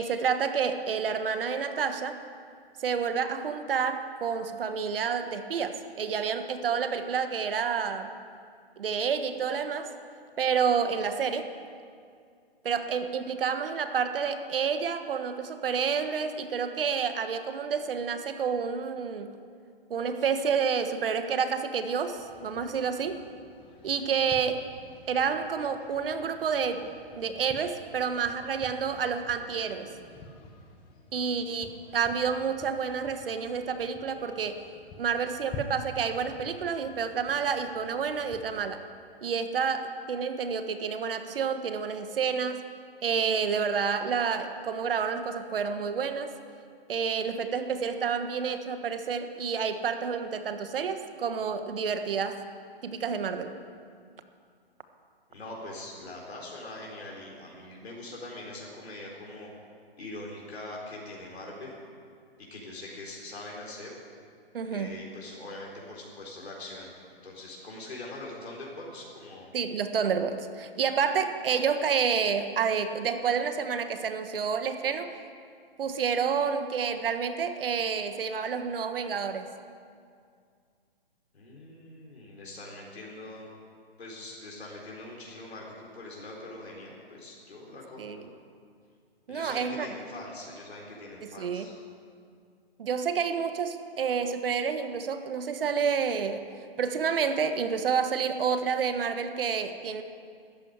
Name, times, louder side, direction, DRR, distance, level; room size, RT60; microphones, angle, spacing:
voice 1, 0.0-2.2 2.8-8.1 8.8-9.9 10.4-11.5 12.6-19.3 19.9-23.2 23.8-24.7 25.1-29.9 31.1-34.6 35.0-38.8 39.2-42.6 43.0-46.3 46.9-52.4 52.8-53.5 64.5-65.0 69.5-75.1 75.8-79.5 88.0-88.2 89.3-89.9 91.2-91.7 92.8-96.5 96.8-100.0, right 6 dB, 60° right, 9 dB, 1.4 m, -29 dB
sound 1, 22.2-38.7, left 2 dB, 15° left, 1.2 m, -49 dB
voice 2, 55.3-59.5 60.0-61.8 62.5-63.9 64.7-66.9 67.2-69.5 81.3-83.5 84.0-88.3 89.3-91.7, left 2 dB, 90° left, -3 dB, 4.1 m, -42 dB
13.5 x 10.0 x 9.3 m, 2.2 s
hypercardioid pair, 155°, 31 cm